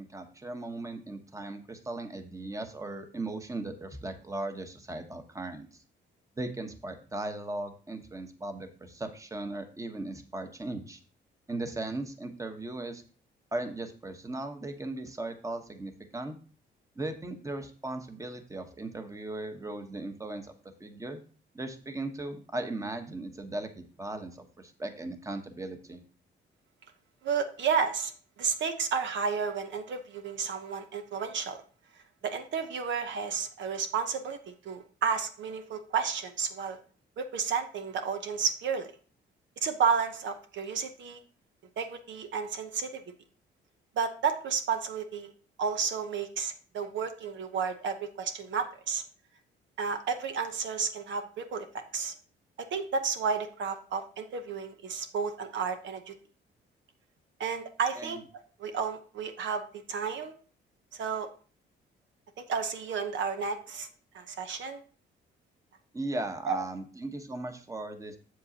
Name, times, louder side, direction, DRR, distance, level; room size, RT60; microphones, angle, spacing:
voice 1, 0.0-5.7 6.4-11.0 11.5-13.0 13.5-16.4 16.9-20.5 20.8-21.2 21.5-26.0 58.0-58.2 65.9-68.2, right 2 dB, 15° right, 6 dB, 1.1 m, -37 dB
voice 2, 27.2-28.1 28.4-31.6 32.2-34.4 34.6-36.8 37.2-38.9 39.6-41.2 41.8-43.0 44.0-45.3 45.6-49.0 49.8-52.1 52.7-56.1 57.4-58.2 58.6-59.6 59.9-60.3 60.9-61.3 62.4-63.9 64.1-64.8 66.5-66.6, right 6 dB, 70° right, 7 dB, 0.8 m, -32 dB
7.6 x 7.1 x 2.8 m, 0.39 s
cardioid pair, 90°, 20 cm